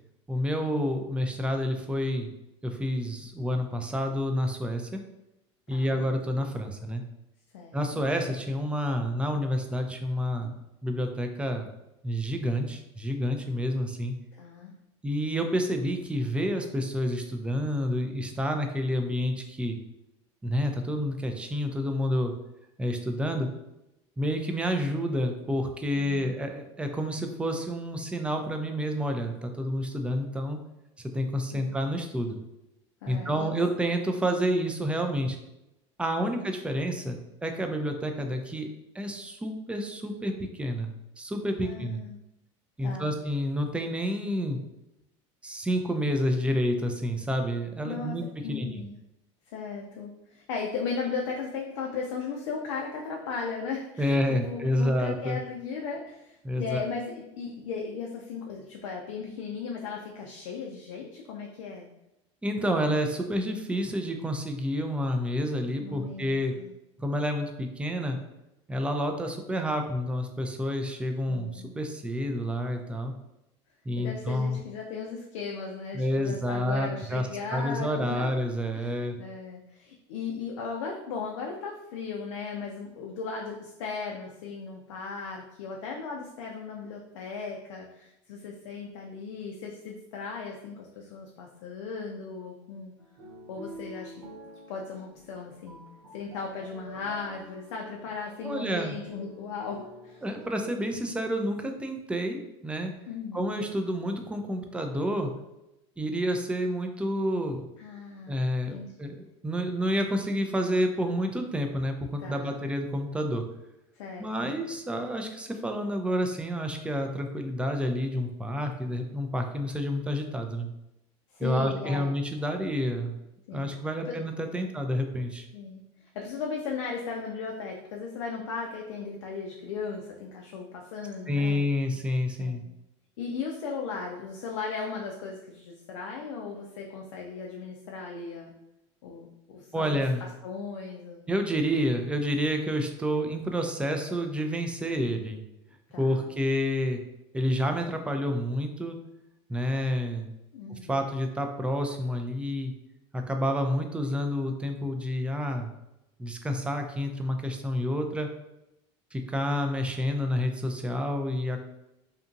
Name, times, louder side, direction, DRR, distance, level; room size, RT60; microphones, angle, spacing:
voice 1, 0.3-2.3 2.6-5.0 5.7-7.0 7.7-10.5 10.8-11.7 12.0-14.1 15.0-19.8 20.4-22.3 22.8-23.5 24.2-30.6 31.1-32.4 33.1-35.4 36.0-38.7 38.9-42.0 42.8-44.6 45.4-48.8 54.0-55.4 56.4-56.8 62.4-66.5 67.0-68.2 68.7-73.1 73.9-74.6 75.9-79.2 98.4-99.0 100.2-102.9 103.3-105.3 106.0-107.7 108.3-113.4 114.2-120.7 121.4-123.1 123.5-125.5 131.3-132.6 139.7-140.3 141.3-145.4 145.9-147.0 147.3-149.0 149.5-150.3 150.7-152.7 153.1-155.7 156.2-158.3 159.1-161.6, equal, 5° right, 4 dB, 0.4 m, -29 dB
voice 2, 5.7-6.0 7.5-8.0 14.3-14.7 25.9-26.3 31.5-31.7 33.0-33.5 34.9-35.0 36.2-36.4 41.6-42.2 42.8-43.2 47.8-48.2 48.4-48.9 49.5-61.9 65.8-66.7 71.3-71.7 74.0-78.3 78.7-92.9 93.5-94.2 94.7-95.8 96.1-100.2 103.1-103.5 107.8-108.4 108.7-108.9 112.2-112.6 113.9-114.5 121.3-122.2 123.5-123.8 124.0-124.2 124.6-124.7 125.5-131.6 132.4-132.6 133.2-138.5 139.0-140.1 140.4-141.2 145.9-146.2 150.5-151.0, left 5 dB, 80° left, 0 dB, 0.4 m, -37 dB
sound 1, 93.0-100.5, right 1 dB, 80° right, 0.5 m, -48 dB
2.8 x 2.5 x 2.4 m, 0.91 s
hypercardioid pair, 85°, 15 cm